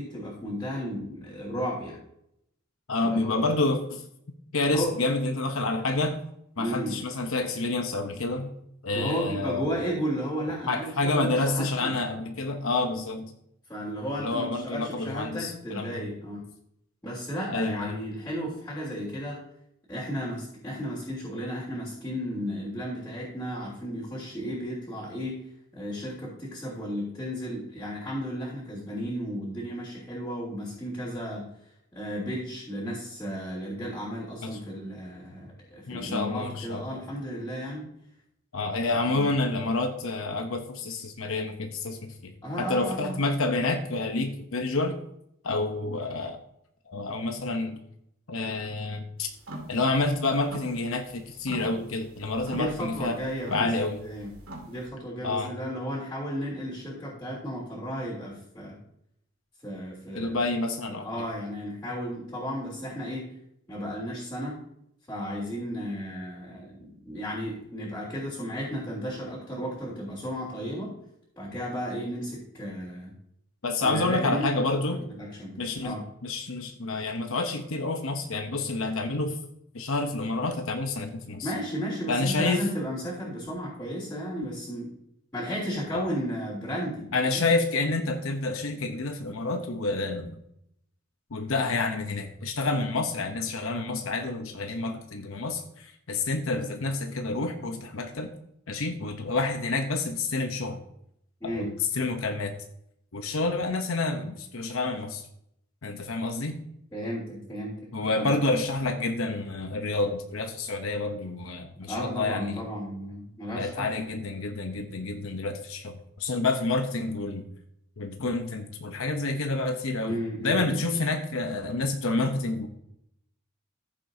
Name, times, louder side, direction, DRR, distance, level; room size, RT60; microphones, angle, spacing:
voice 1, 0.0-2.0 3.0-3.5 4.7-4.9 6.6-6.9 8.9-11.9 13.7-16.4 17.0-19.4 19.9-25.4 25.7-31.4 31.9-37.9 38.9-39.3 42.4-43.2 52.5-53.7 54.0-54.3 54.6-58.8 59.6-60.4 60.9-63.3 63.7-64.6 65.1-70.9 71.4-73.1 73.8-74.5 75.0-76.0 81.4-84.9 85.3-87.4 101.4-101.7 106.9-107.9 108.1-108.3 111.9-113.9 120.0-120.8, equal, 15° left, -10 dB, 3.2 m, -34 dB
voice 2, 2.9-4.1 4.5-6.2 6.6-8.5 8.8-9.7 10.7-13.3 14.2-16.1 17.5-18.0 34.4-34.6 35.9-37.0 38.5-45.0 45.4-46.4 46.9-47.8 48.3-49.3 49.7-53.2 53.5-54.0 55.2-55.5 60.1-61.3 73.6-75.1 75.6-79.4 79.7-81.5 82.1-82.6 85.9-86.1 87.1-90.4 91.3-98.3 98.7-100.8 101.4-102.5 103.1-105.3 105.8-106.6 107.9-112.6 113.6-117.5 118.0-122.7, left 3 dB, 75° left, 5 dB, 0.9 m, -29 dB
sound 1, 49.3-49.8 50.1-51.1 51.4-54.9, right 1 dB, 80° right, 2.5 m, -41 dB
14.5 x 7.4 x 2.8 m, 0.73 s
head